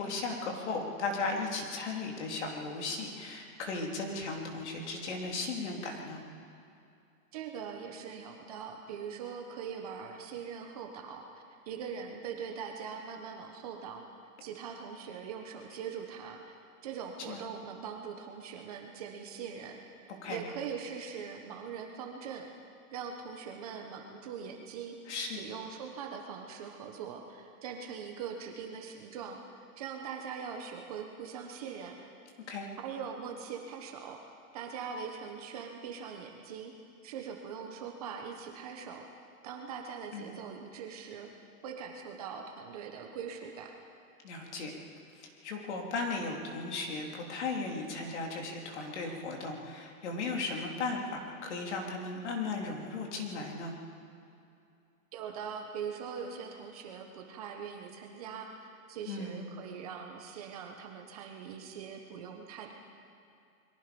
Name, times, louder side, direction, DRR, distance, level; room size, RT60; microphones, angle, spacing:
voice 1, 0.0-6.2 17.3-17.4 20.2-20.4 25.1-25.5 32.5-32.7 40.1-40.3 44.2-44.7 45.2-53.8 59.1-59.4, left 3 dB, 50° left, 1 dB, 3.6 m, -36 dB
voice 2, 7.3-11.3 11.6-14.0 14.4-16.5 16.8-22.5 22.9-25.0 25.3-32.0 32.8-34.2 34.5-36.7 37.0-39.1 39.4-41.3 41.6-43.7 55.1-62.7, right 7 dB, 25° right, 2 dB, 1.2 m, -42 dB
29.5 x 22.0 x 5.3 m, 2.5 s
hypercardioid pair, 175°, 45 cm